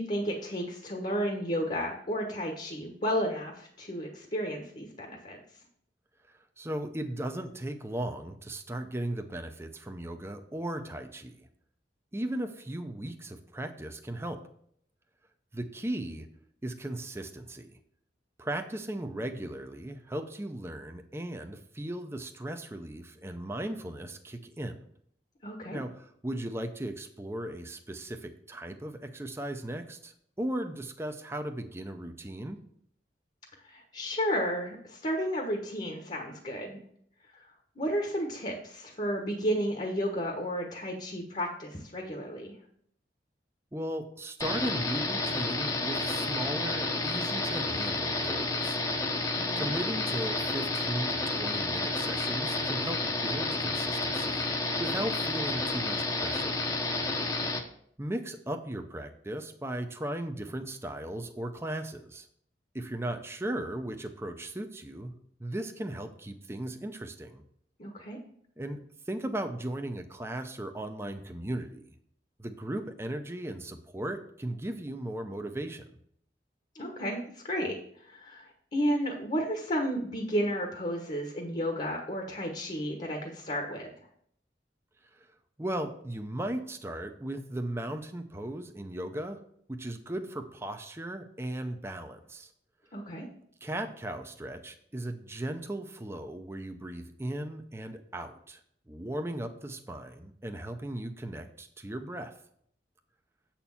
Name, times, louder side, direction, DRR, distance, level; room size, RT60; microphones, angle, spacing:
voice 1, 0.0-5.4 25.4-25.8 33.7-36.8 37.3-37.4 37.8-42.5 49.4-49.7 67.8-68.2 76.7-83.9 92.9-93.2, equal, 40° left, 1 dB, 1.3 m, -32 dB
voice 2, 6.6-11.5 12.1-14.4 15.5-16.3 16.6-17.7 18.4-24.7 25.7-32.6 43.7-48.8 49.6-54.5 54.8-56.6 58.0-62.3 62.7-65.1 65.4-67.4 68.6-68.8 69.1-71.8 72.4-75.8 85.1-85.3 85.6-89.4 89.7-92.5 93.6-98.6 98.9-102.3, right 1 dB, 15° right, 6 dB, 0.6 m, -37 dB
sound 1, 44.4-57.6, left 2 dB, 20° left, 0.9 m, -30 dB
8.1 x 4.4 x 7.1 m, 0.66 s
head